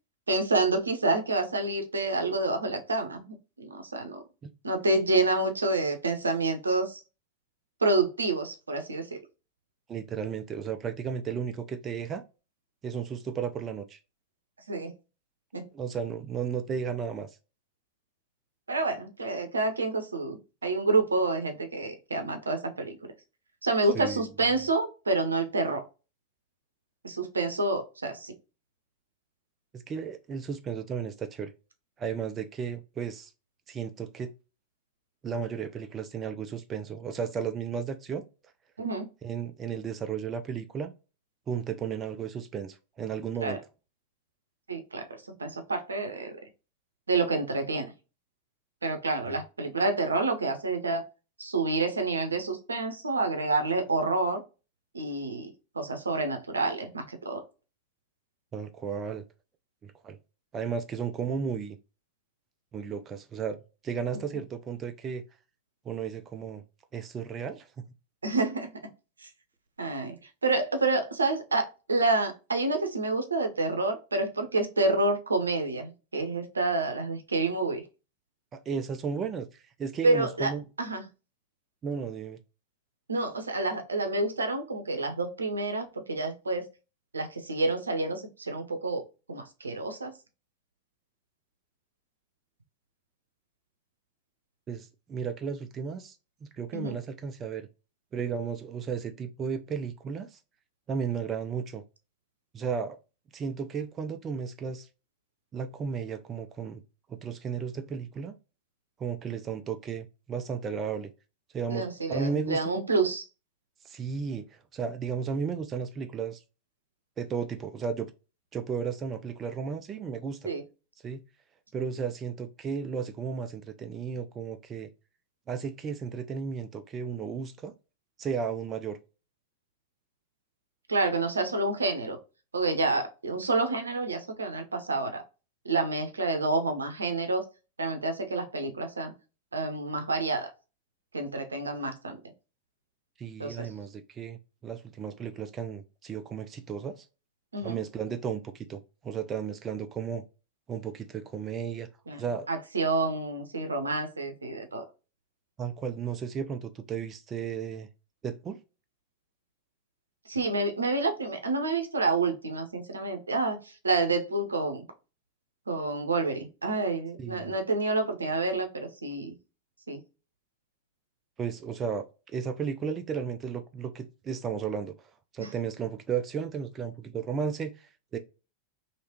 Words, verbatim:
pensando quizás que va a salirte algo debajo de la cama. No, o sea, no, no te llena mucho de pensamientos productivos, por así decirlo. Literalmente, o sea, prácticamente lo único que te deja es un susto para por la noche. Sí. O sea, no, no, no te deja nada más. Pero bueno, que- cada quien con su... Hay un grupo de gente que, que ama todas esas películas. O sea, me gusta el Sí, suspenso, pero no el terror. El suspenso, o sea, sí. es que el suspenso también está chévere. Además de que, pues, siento que la mayoría de películas tiene algo de suspenso. O sea, hasta las mismas de acción, Ujú, en, en el desarrollo de la película, pum, te ponen algo de suspenso en algún claro, momento. sí, claro, el suspenso es parte de, de, de lo que entretiene. Pero claro, Sí. las películas de terror lo que hace es ya subir ese nivel de suspenso, agregarle horror y cosas sobrenaturales, más que todo. Tal cual, tal cual. Además que son como muy, muy locas. O sea, llegan hasta Ujú. cierto punto de que uno dice como, ¿esto es real? Ay, pero, pero, ¿sabes? Ah, la, hay una que sí me gusta de terror, pero es porque es terror comedia, que es esta, las de Scary Movie. Ah, esas son buenas. Es que Pero digamos la, cuando... ajá, No, no, dime. no, o sea, las las me gustaron como que las dos primeras, porque ya después las que siguieron saliendo se pusieron un poco como asquerosas. Pues mira que las últimas, creo que no me Ujú. las alcancé a ver. Pero digamos, o sea, ese tipo de películas también me agradan mucho. O sea, siento que cuando tú mezclas la comedia como con otros géneros de película, como que les da un toque bastante agradable. O sea, digamos, Bueno, sí, a mí le, me le dan un gustan, plus. sí, o sea, digamos, a mí me gustan las películas de todo tipo. O sea, yo, yo puedo ver hasta una película de romance y me gusta, Sí. ¿sí? Pero, o sea, siento que lo hace como más entretenido, como que hace que ese entretenimiento que uno busca sea aún mayor. Claro, que no sea solo un género, porque ya un solo género ya eso quedó en el pasado. Ahora, la mezcla de dos o más géneros realmente hace que las películas sean eh, más variadas, que entretengan más también. Y Entonces, además de que las últimas películas que han sido como exitosas, o sea, ujú, mezclan de todo un poquito. O sea, te van mezclando como un poquito de comedia. O claro, sea, acción, sí, romances y de todo. tal cual, no sé si de pronto tú te viste Deadpool. Sí, me, vi- me vi la primera, no me he visto la última, sinceramente. Ah, la de Deadpool con, con Wolverine. Ay, no, Sí. no he tenido la oportunidad de verla, pero sí, sí. Pues, o sea, esa película literalmente es lo, lo que estamos hablando. O sea, te mezcla un poquito de acción, te mezcla un poquito de romance,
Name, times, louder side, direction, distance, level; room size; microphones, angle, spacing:
voice 1, 0.3-3.3 3.6-4.2 4.6-7.0 7.8-9.2 14.7-14.9 15.5-15.6 18.7-23.0 23.6-25.8 27.0-28.3 38.8-39.1 43.4-43.6 44.7-45.1 45.4-46.4 47.1-47.9 48.8-51.0 51.4-54.4 54.9-57.4 68.2-68.7 69.2-69.3 69.8-70.2 70.4-77.8 80.0-80.5 80.8-81.1 83.1-86.6 87.1-89.0 89.3-90.1 96.7-97.0 111.7-113.2 120.4-120.6 130.9-132.2 132.5-135.2 135.6-137.4 137.8-139.1 139.5-140.5 141.1-142.2 143.4-143.7 147.5-147.8 152.1-154.9 160.3-164.8 165.7-169.4 169.9-170.0 175.4-175.5, right 3 dB, 75° right, 0.6 m, -28 dB
voice 2, 9.9-12.2 12.8-14.0 15.7-17.3 23.9-24.3 29.7-31.5 32.0-33.3 33.7-34.3 35.2-38.2 39.2-40.9 41.5-43.6 49.3-49.4 58.5-59.2 59.8-60.2 60.5-61.8 62.7-63.6 63.8-65.2 65.9-66.6 66.9-67.7 78.5-80.7 81.8-82.4 94.7-96.2 96.5-97.7 98.1-100.4 100.9-101.8 102.5-103.0 103.3-104.9 105.5-106.8 107.1-108.4 109.0-111.1 111.5-112.8 113.8-114.4 114.7-116.4 117.2-118.1 118.5-120.5 121.0-121.2 121.7-124.9 125.5-127.7 128.2-129.0 143.2-147.0 147.6-150.2 150.7-151.9 152.2-152.5 155.6-157.9 158.2-158.6 167.2-167.5 171.4-174.9 175.3-178.2, right 6 dB, 25° right, 0.3 m, -34 dB
3.1 x 2.8 x 2.8 m
figure-of-eight pair, 90°, 0 cm